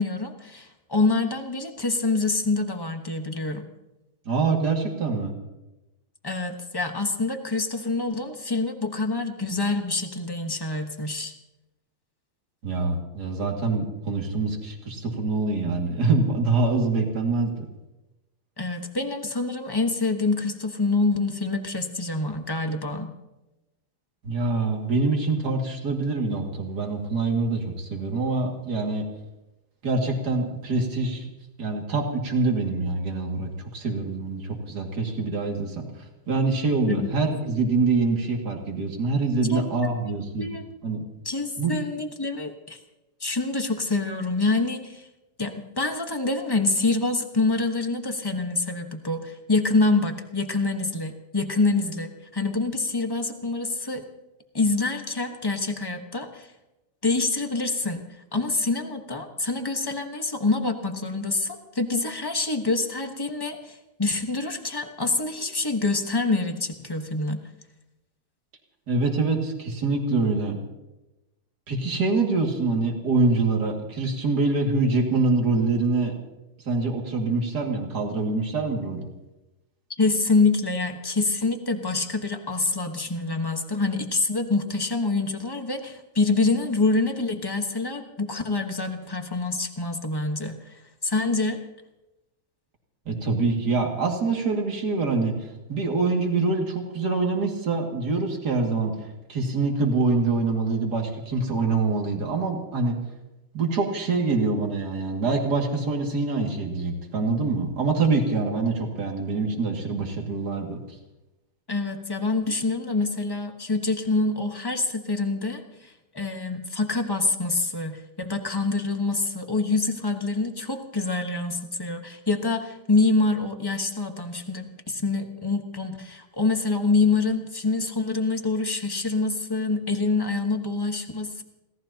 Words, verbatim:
Bilmiyorum. Onlardan biri Tesla Müzesi'nde de var diye biliyorum. Aa, gerçekten mi? Evet, yani aslında Christopher Nolan filmi bu kadar güzel bir şekilde inşa etmiş. Ya, ya zaten konuştuğumuz kişi Christopher Nolan yani. Daha az beklenmezdi. Evet, benim sanırım en sevdiğim Christopher Nolan filmi Prestige ama galiba. Ya benim için tartışılabilir bir nokta bu. Ben Oppenheimer'ı da çok seviyorum ama yani gerçekten Prestige yani top üçümde benim ya, genel olarak. Çok seviyorum onu. Çok güzel. Keşke bir daha izlesem. Ve hani şey oluyor. Her izlediğinde yeni bir şey fark ediyorsun. Her izlediğinde aa diyorsun. Kesinlikle. Hani bu Kesinlikle ve şunu da çok seviyorum. Yani ya ben zaten dedim ya, hani sihirbazlık numaralarını da sevmemin sebebi bu. Yakından bak, yakından izle, yakından izle. Hani bunu bir sihirbazlık numarası izlerken gerçek hayatta değiştirebilirsin. Ama sinemada sana gösterilen neyse ona bakmak zorundasın ve bize her şeyi gösterdiğini düşündürürken aslında hiçbir şey göstermeyerek çekiyor filmi. evet, evet, kesinlikle öyle. Peki şey, ne diyorsun hani oyunculara? Christian Bale ve Hugh Jackman'ın rollerine sence oturabilmişler mi? Yani kaldırabilmişler mi rolü? Kesinlikle, yani kesinlikle başka biri asla düşünülemezdi. Hani ikisi de muhteşem oyuncular ve birbirinin rolüne bile gelseler bu kadar güzel bir performans çıkmazdı bence. Sence? E tabii ki ya, aslında şöyle bir şey var, hani bir oyuncu bir rolü çok güzel oynamışsa diyoruz ki her zaman kesinlikle bu oyuncu oynamalıydı, başka kimse oynamamalıydı, ama hani bu çok şey geliyor bana ya. Yani belki başkası oynasa yine aynı şey diyecektik, anladın mı? Ama tabii ki yani ben de çok beğendim, benim için de aşırı başarılılardı. Evet, ya ben düşünüyorum da mesela Hugh Jackman'ın o her seferinde e, faka basması ya da kandırılması o yüz ifadelerini çok güzel yansıtıyor. Ya da mimar, o yaşlı adam, şimdi ismini unuttum. O mesela o mimarın filmin sonlarına doğru şaşırması, elinin ayağına dolaşması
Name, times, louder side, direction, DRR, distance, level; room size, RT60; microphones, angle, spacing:
voice 1, 0.0-3.7 6.2-11.3 18.6-23.1 36.9-37.1 39.5-40.1 40.4-40.7 41.2-42.8 43.2-45.1 45.4-54.0 54.5-56.5 57.0-58.0 58.3-67.4 80.0-90.6 91.0-91.6 111.7-115.6 116.1-131.4, left 3 dB, 15° left, 4 dB, 0.9 m, -26 dB
voice 2, 4.2-5.4 12.6-17.6 24.2-29.0 29.8-31.3 31.6-35.8 36.3-40.5 40.8-41.0 41.6-41.7 68.9-70.6 71.7-76.1 76.6-79.0 93.1-95.3 95.7-98.9 99.3-103.0 103.5-110.8, right 3 dB, 50° right, 1 dB, 2.8 m, -25 dB
27.0 x 17.5 x 2.9 m, 1.0 s
omnidirectional pair, 2.3 m